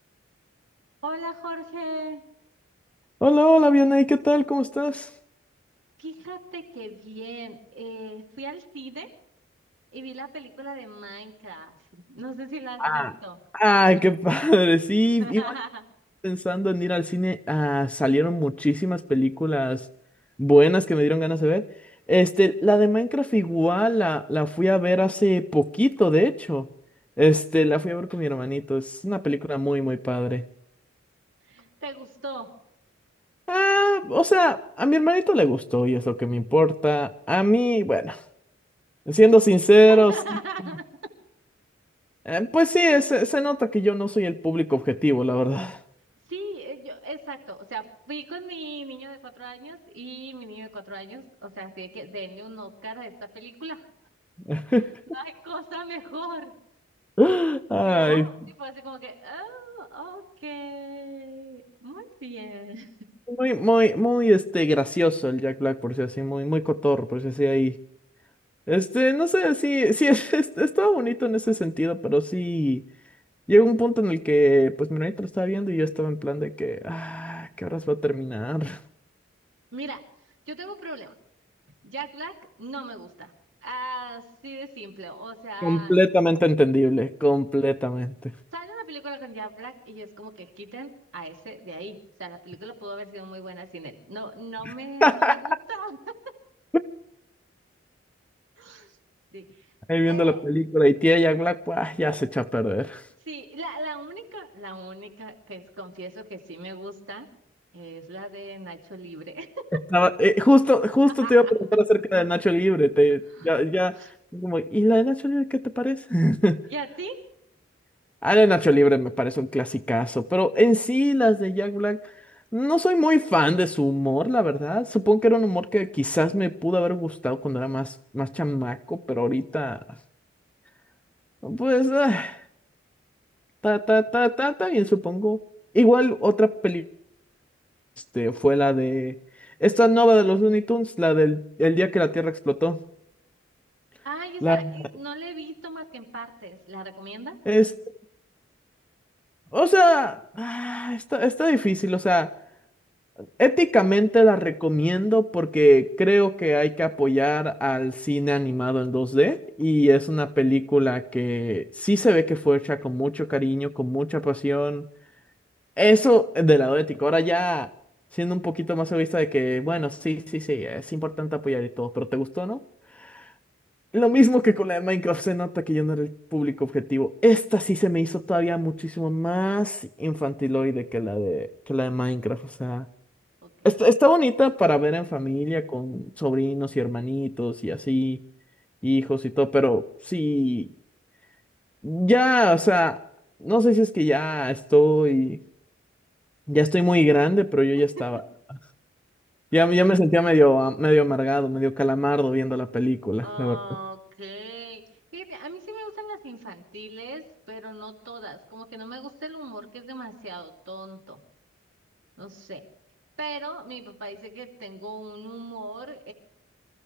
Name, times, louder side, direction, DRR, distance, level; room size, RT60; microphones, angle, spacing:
voice 1, 1.0-2.2 6.0-9.1 9.9-13.4 15.2-15.9 31.5-32.5 39.9-40.8 46.3-53.9 55.1-56.5 57.8-62.9 79.7-80.0 80.5-81.1 81.8-83.3 83.6-85.9 88.5-96.3 98.6-99.0 99.3-99.7 100.0-100.4 103.3-107.3 107.7-109.8 111.2-111.5 113.4-113.5 114.0-114.1 116.7-117.3 144.0-147.4 183.4-183.7 197.7-197.8 203.2-204.8 205.1-211.2 212.2-212.6 213.2-216.1, right 2 dB, 80° right, 4 dB, 2.6 m, -37 dB
voice 2, 3.2-5.1 12.8-13.1 13.5-15.5 16.2-19.8 20.4-21.6 22.1-26.7 27.2-30.4 33.5-38.2 39.1-40.1 42.3-45.8 54.5-54.9 57.2-58.3 63.3-67.7 68.7-72.8 73.5-78.8 85.6-88.3 95.0-95.4 99.9-103.0 109.9-111.5 111.7-114.0 114.3-116.6 118.2-122.0 122.5-129.8 131.4-132.4 133.6-135.4 135.7-136.8 138.1-139.1 139.6-142.8 144.4-144.7 147.5-147.7 149.5-152.3 153.2-164.8 165.8-167.7 168.1-172.6 173.0-173.2 173.9-182.9 183.6-188.2 188.8-190.7 191.8-193.0 193.4-195.4 196.5-198.2 199.5-203.6, equal, 5° left, 10 dB, 0.6 m, -21 dB
26.5 x 15.0 x 3.4 m, 0.73 s
head